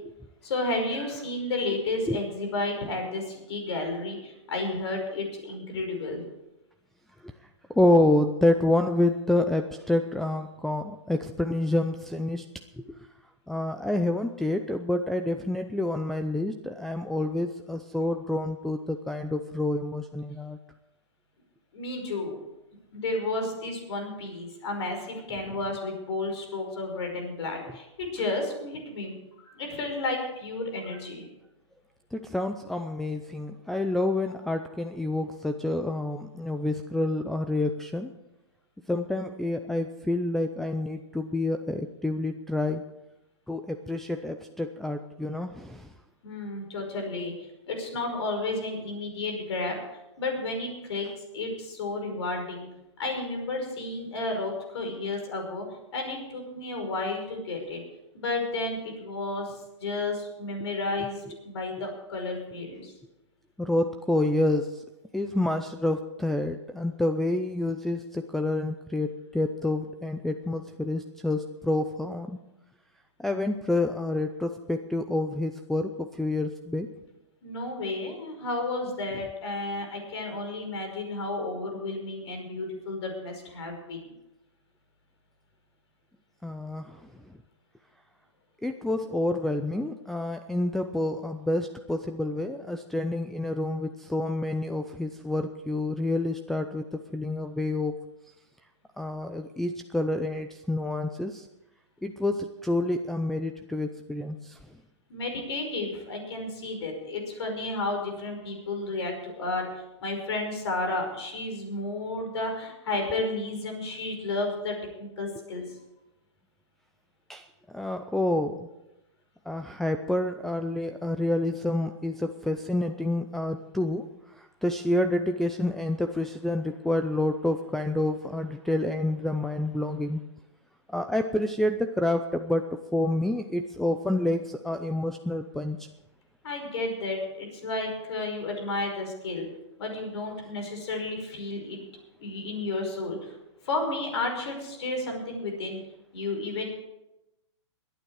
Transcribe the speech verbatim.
So, have you seen the latest exhibit at the City Gallery? I heard it's incredible. Oh, that one with the abstract uh, co- expressionist. Uh, I haven't yet, but I definitely on my list. I am always uh, so drawn to the kind of raw emotion in art. Me too. There was this one piece, a massive canvas with bold strokes of red and black. It just hit me. It felt like pure energy. That sounds amazing. I love when art can evoke such a um, you know, visceral uh, reaction. Sometimes I feel like I need to be uh, actively try to appreciate abstract art. You know. Hmm, totally. It's not always an immediate grab, but when it clicks, it's so rewarding. I remember seeing a Rothko years ago, and it took me a while to get it, but then it was just memorized by the color fields. Rothko, yes, is master of that, and the way he uses the color and create depth of and atmosphere is just profound. I went for a retrospective of his work a few years back. No way. How was that? Uh, I can only imagine how overwhelming and beautiful that must have been. Uh, it was overwhelming uh, in the po- uh, best possible way. Uh, standing in a room with so many of his work, you really start with the feeling a way of uh, each color and its nuances. It was truly a meditative experience. Meditative, I can see that. It's funny how different people react to art. My friend Sarah, she's more the hyperrealism. She loves the technical skills. Uh, oh, uh, hyper uh, le- uh, realism is a fascinating uh, too. The sheer dedication and the precision require lot of kind of uh, detail and the mind blogging. Uh, I appreciate the craft, but for me, it's often lacks a emotional punch. I get that. It's like uh, you admire the skill, but you don't necessarily feel it in your soul. For me, art should stir something within you, even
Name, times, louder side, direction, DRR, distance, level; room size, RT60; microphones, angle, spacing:
voice 1, 0.4-6.2 21.7-22.4 22.9-29.1 29.4-31.2 46.2-49.8 50.2-51.1 51.3-52.7 53.0-55.7 55.9-57.8 58.1-62.9 77.4-84.0 105.1-109.7 110.0-115.8 136.4-139.5 139.8-141.8 142.2-143.3 143.6-145.8 146.1-146.7, left 2 dB, 65° left, 3 dB, 5.3 m, -32 dB
voice 2, 7.7-12.4 12.8-13.0 13.5-20.6 32.1-38.1 38.9-42.8 43.5-45.9 63.6-64.8 65.1-72.4 73.2-76.9 86.4-87.1 88.6-97.9 99.0-101.5 102.0-104.6 117.3-117.5 117.7-118.7 119.5-124.1 124.3-130.2 130.9-132.6 132.9-135.8, left 1 dB, ahead, 7 dB, 0.4 m, -28 dB
22.5 x 9.3 x 4.8 m, 0.94 s
hypercardioid pair, 140°, 15 cm